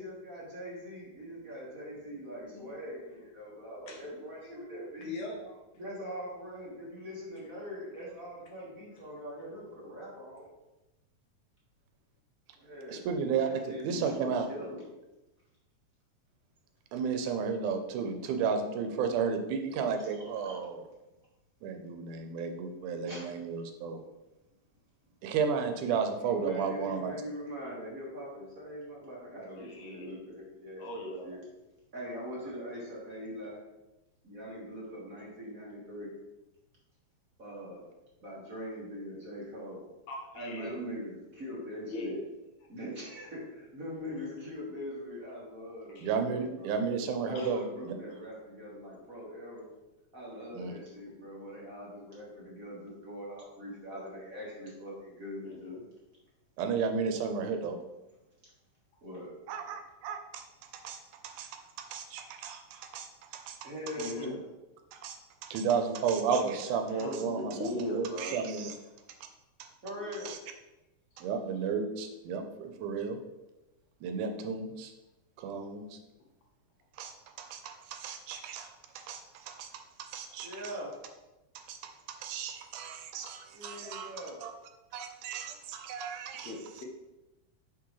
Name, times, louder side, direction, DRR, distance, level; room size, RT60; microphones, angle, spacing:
voice 1, 0.0-5.1 5.7-10.5 12.6-13.1 13.4-14.8 20.0-20.7 23.1-23.3 26.2-31.4 31.9-33.6 34.2-36.1 37.4-37.8 38.2-39.8 40.3-42.2 42.7-46.7 47.2-49.7 50.1-55.8 59.0-59.3 63.6-64.4 69.8-70.3 80.4-80.9 83.5-84.4, equal, 35° right, -5 dB, 1.5 m, -42 dB
voice 2, 3.9-5.6 29.6-30.1 30.8-31.3 40.1-40.8 41.9-42.2 45.9-46.1 47.4-47.5 55.4-55.8 63.9-64.4 66.9-68.4 86.4-86.8, left 2 dB, 70° left, 0 dB, 2.0 m, -39 dB
voice 3, 12.9-14.5 16.9-20.8 21.6-24.0 25.2-27.1 46.0-47.9 50.5-50.7 56.6-57.8 59.5-60.5 60.7-61.5 61.8-63.7 64.0-64.1 64.9-65.2 65.5-68.8 70.3-70.4 71.2-73.2 74.0-74.9 75.4-76.0 77.0-79.7 80.0-80.8 81.6-81.8 82.1-84.1 84.4-84.5 84.9-86.8, right 6 dB, 85° right, 6 dB, 2.2 m, -33 dB
6.3 x 6.0 x 3.1 m, 1.0 s
omnidirectional pair, 3.5 m